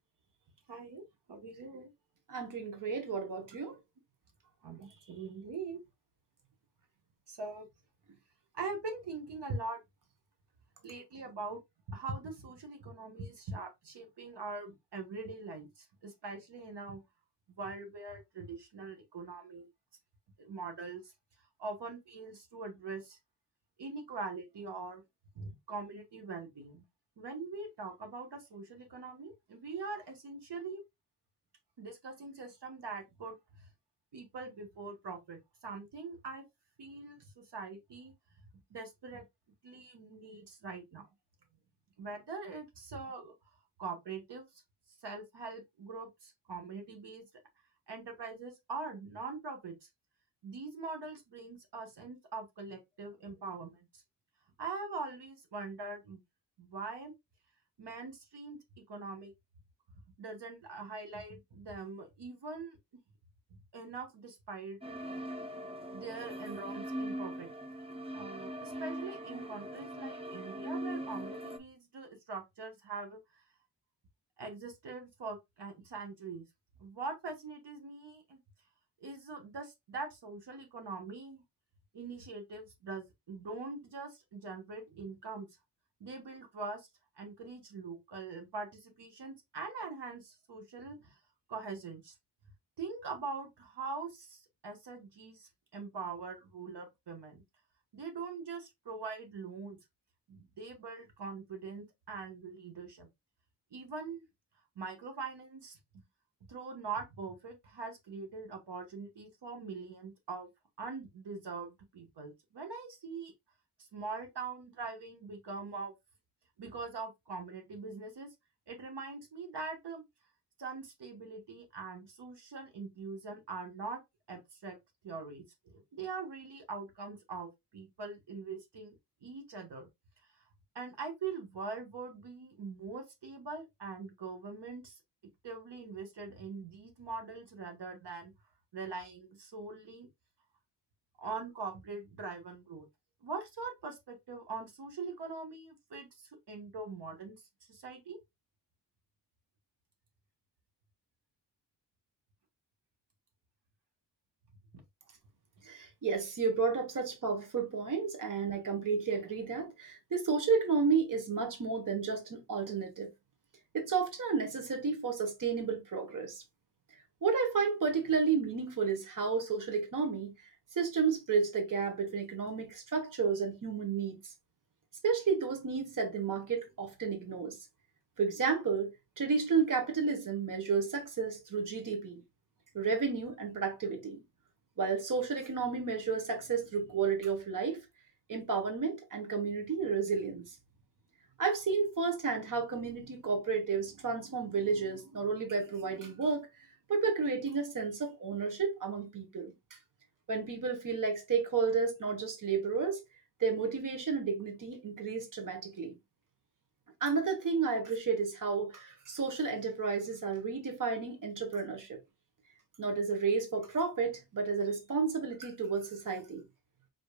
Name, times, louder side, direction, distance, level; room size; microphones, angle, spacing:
voice 1, 0.7-1.9 4.6-5.8 7.3-7.7 8.5-9.8 10.8-11.6 11.9-17.0 17.6-19.7 20.4-21.1 21.6-23.2 23.8-25.0 25.3-26.8 27.2-30.8 31.8-33.4 34.1-36.4 36.8-38.1 38.7-39.3 39.6-41.1 42.0-43.3 43.8-44.5 45.0-47.3 47.9-49.9 50.4-54.0 54.6-56.2 56.6-57.1 57.8-59.3 60.2-62.8 63.5-64.8 65.9-67.5 68.1-73.4 74.4-76.5 76.8-78.4 79.0-81.4 81.9-85.5 86.0-86.9 87.2-91.2 91.5-92.1 92.8-97.4 97.9-99.8 100.3-103.1 103.7-104.2 104.7-106.0 106.5-110.5 110.8-113.3 113.8-115.9 116.6-118.3 118.7-120.0 120.6-124.0 124.3-124.8 125.0-128.9 129.2-129.9 130.7-135.0 135.4-138.3 138.7-140.1 141.2-142.9 143.2-147.4 147.6-148.2, right 4 dB, 75° right, 1.2 m, -43 dB
voice 2, 2.3-3.7 155.6-163.1 163.7-166.4 167.2-170.3 170.8-174.3 175.0-177.6 178.2-178.9 179.2-182.2 182.7-184.2 184.8-187.9 188.3-190.6 191.4-196.5 196.9-199.5 200.3-203.0 203.4-205.9 207.0-212.0 212.8-216.4, right 5 dB, 50° right, 1.1 m, -32 dB
sound 1, 64.8-71.6, right 1 dB, 15° right, 0.6 m, -41 dB
4.9 x 3.9 x 2.3 m
wide cardioid pair, 130°, 41 cm